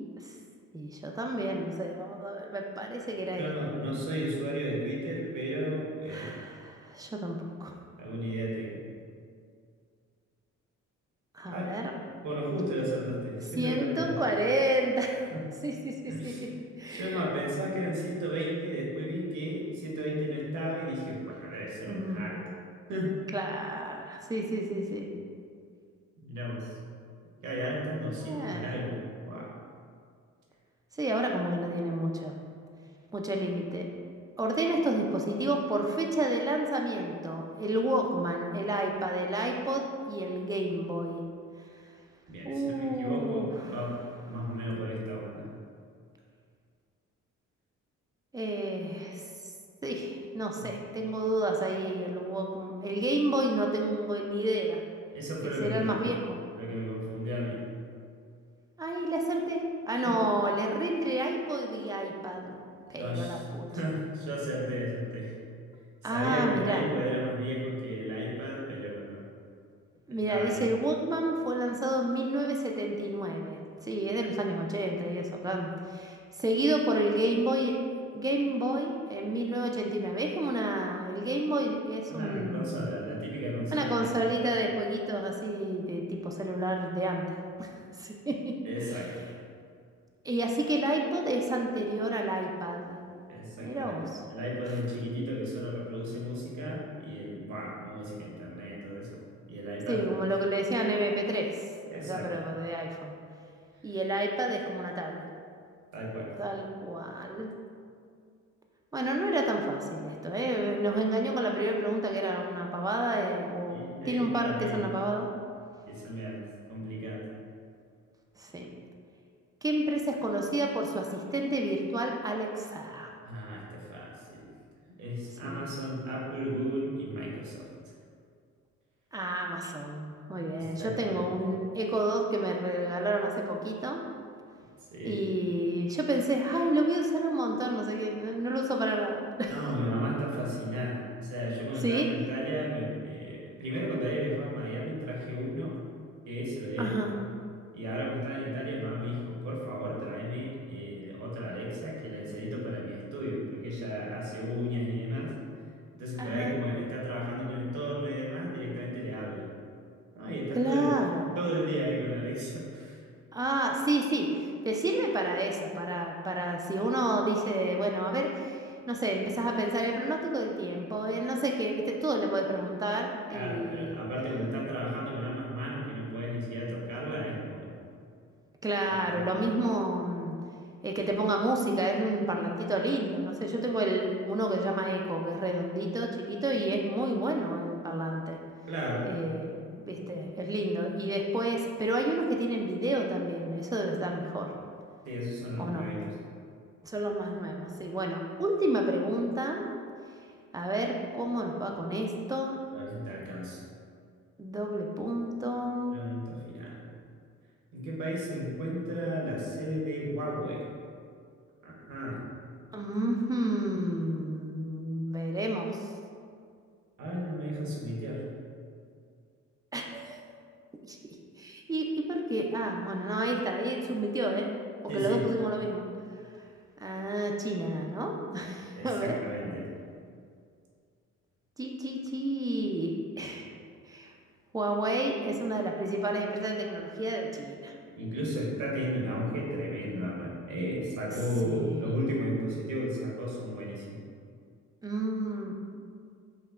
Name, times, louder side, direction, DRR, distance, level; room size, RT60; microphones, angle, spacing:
voice 1, 0.7-3.5 6.1-7.7 11.3-11.9 13.6-15.3 15.6-16.3 16.8-17.2 21.8-22.2 23.3-25.1 28.2-28.6 30.9-32.3 33.1-33.9 34.4-41.2 42.4-43.5 48.3-49.2 49.8-54.8 55.4-56.4 58.8-62.6 62.9-63.7 66.0-66.8 70.1-77.7 78.1-82.8 83.7-88.5 88.8-89.1 90.2-93.0 93.6-94.2 99.9-101.5 101.9-103.1 103.8-105.3 106.4-107.5 108.9-113.8 114.0-115.3 118.4-118.7 119.6-123.1 125.4-125.6 129.1-134.0 135.0-139.5 141.8-142.1 146.8-147.1 156.2-156.5 160.5-161.3 163.3-174.0 178.6-180.4 180.8-188.4 189.0-194.5 195.6-195.9 196.8-199.6 200.5-202.6 204.4-205.9 212.7-215.9 219.7-220.2 220.8-221.0 221.4-224.5 224.8-225.8 226.8-229.2 231.6-233.5 233.9-234.1 234.5-237.7 241.4-241.9 244.8-245.5, right 1 dB, 10° right, 1 dB, 0.5 m, -30 dB
voice 2, 3.4-6.4 8.0-8.8 11.5-11.8 12.2-14.2 15.3-15.4 16.1-16.4 16.9-22.4 22.9-23.2 26.2-26.7 27.4-29.5 42.3-44.0 44.3-45.5 50.6-50.7 55.1-56.1 56.5-57.6 60.0-60.2 62.9-65.4 66.0-69.2 70.1-70.7 82.1-84.1 88.6-89.3 93.3-94.0 94.3-99.2 99.5-100.2 101.9-102.3 103.8-103.9 105.9-106.3 113.7-114.8 115.9-116.4 116.7-117.3 123.2-124.5 125.0-127.7 130.6-131.3 134.9-135.2 139.5-145.7 146.3-147.1 147.7-155.3 156.0-159.5 160.1-160.9 161.3-163.0 173.3-177.7 179.0-179.3 188.7-189.1 195.0-196.1 202.7-203.6 205.9-206.9 207.7-210.7 211.6-212.2 217.0-218.2 224.9-225.3 228.8-229.7 238.0-244.0, equal, 75° right, -2 dB, 1.0 m, -34 dB
5.5 x 2.8 x 2.4 m, 2.2 s
cardioid pair, 90°, 30 cm